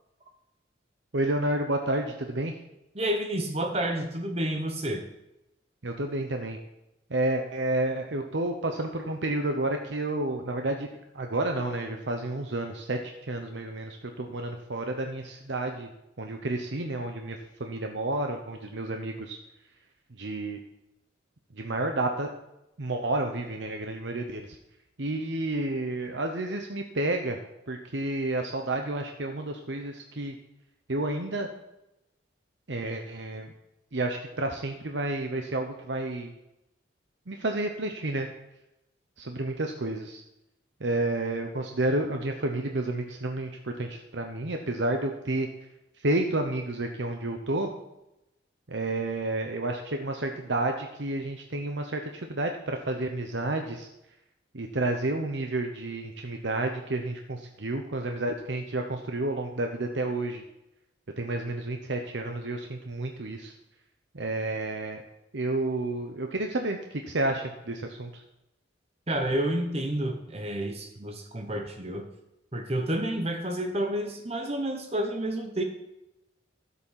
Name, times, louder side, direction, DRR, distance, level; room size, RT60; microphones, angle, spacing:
voice 1, 1.1-2.6 5.8-6.6 7.1-10.9 11.1-13.0 13.3-15.9 16.2-19.4 20.2-20.6 21.6-22.3 22.8-24.5 25.0-27.4 27.7-30.3 30.9-31.5 32.7-33.5 33.9-36.3 37.3-38.3 39.2-40.2 40.8-45.5 46.0-47.7 48.7-53.9 54.5-60.4 61.2-63.5 64.1-65.0 65.3-68.2, right 2 dB, 70° right, 4 dB, 1.0 m, -30 dB
voice 2, 2.9-5.0 69.1-72.0 72.5-75.6, right 1 dB, 30° right, 4 dB, 1.1 m, -30 dB
12.5 x 8.3 x 5.8 m, 0.91 s
head